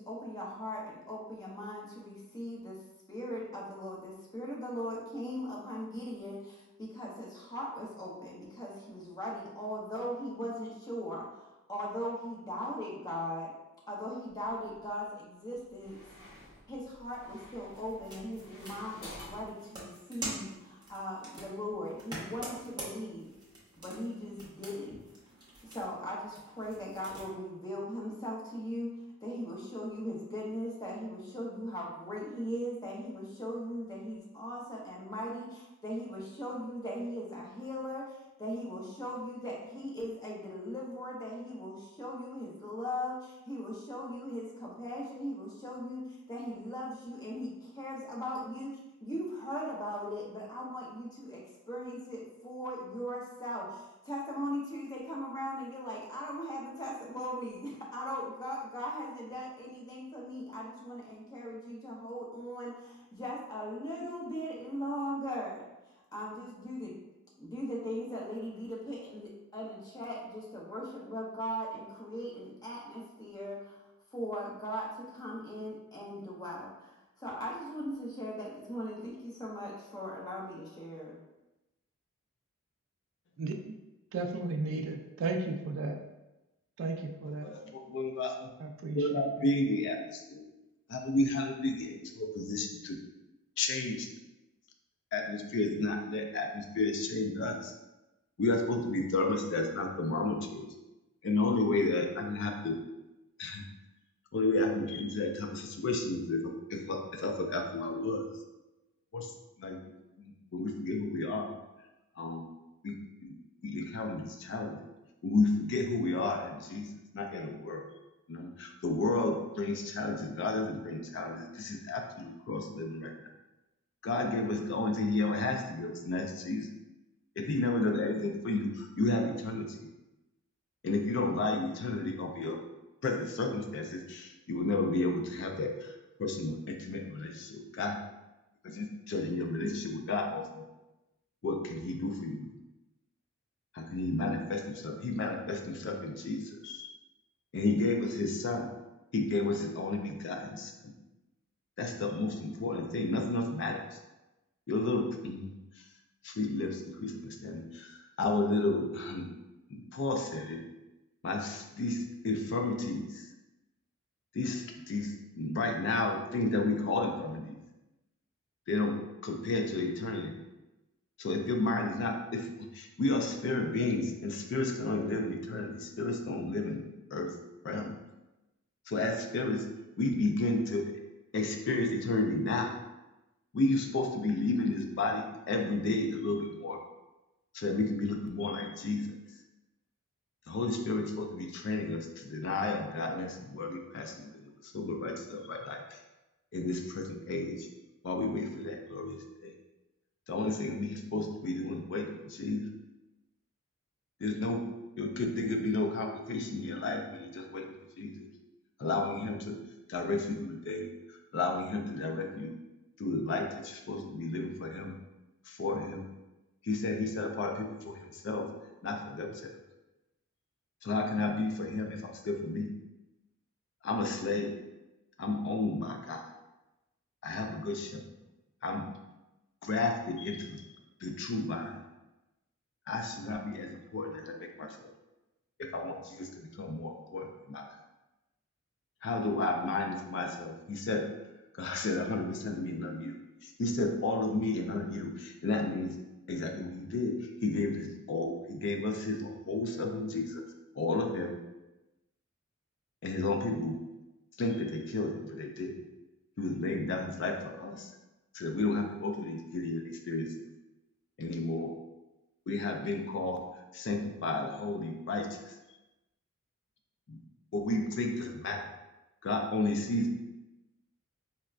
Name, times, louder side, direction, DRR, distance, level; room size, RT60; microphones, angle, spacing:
voice 1, 0.0-2.8 3.1-13.5 13.9-16.0 16.7-23.3 23.8-25.0 25.6-28.9 29.2-65.6 66.1-66.9 67.4-73.8 74.1-81.2, equal, 20° left, -4 dB, 0.6 m, -39 dB
sound 1, 14.3-14.9 15.5-19.5, left 1 dB, 85° left, 1.0 m, -51 dB
sound 2, 17.7-27.3, right 1 dB, 20° right, 0.7 m, -46 dB
voice 2, 83.4-83.7 84.1-86.1 86.8-87.5 88.6-89.1 89.4-89.5, right 3 dB, 70° right, 5 dB, 0.3 m, -35 dB
voice 3, 87.4-88.5 88.9-90.5 90.9-93.0 93.6-94.1 95.1-97.7 98.4-100.7 101.2-102.8 103.4-103.6 104.3-108.2 109.1-109.3 109.6-111.5 112.2-112.5 112.8-113.0 113.2-113.4 113.6-114.8 115.2-117.9 118.3-123.1 124.0-126.7 127.4-129.7 130.8-132.6 133.0-138.0 138.6-140.7 141.4-142.5 143.7-146.9 147.5-148.7 149.1-150.9 151.8-154.0 154.7-155.5 156.2-159.3 159.7-160.6 161.2-163.3 164.3-167.6 168.7-170.4 171.2-176.9 177.1-177.3 177.6-178.0 178.9-179.7 180.0-180.9 181.3-182.8 183.5-186.8 187.5-189.1 190.5-196.0 196.5-197.7 198.0-199.5 200.3-202.6 204.2-204.6 205.0-207.7 208.0-208.3 208.8-209.6 209.9-212.5 213.0-215.0 215.5-216.0 216.6-218.5 218.8-219.5 220.8-222.7 223.8-224.6 225.2-226.2 227.2-228.0 228.6-228.9 229.6-230.6 231.0-231.8 232.9-234.9 235.6-237.6 239.0-241.1 241.5-246.0 246.3-250.5 250.8-251.4 253.0-253.8 254.4-255.8 256.4-257.9 258.3-260.5 261.2-261.7 262.5-263.4 263.7-265.6 267.1-267.2 267.5-268.6 269.2-270.1, left 2 dB, 60° left, 3 dB, 0.4 m, -32 dB
4.3 x 2.1 x 2.4 m, 0.98 s
head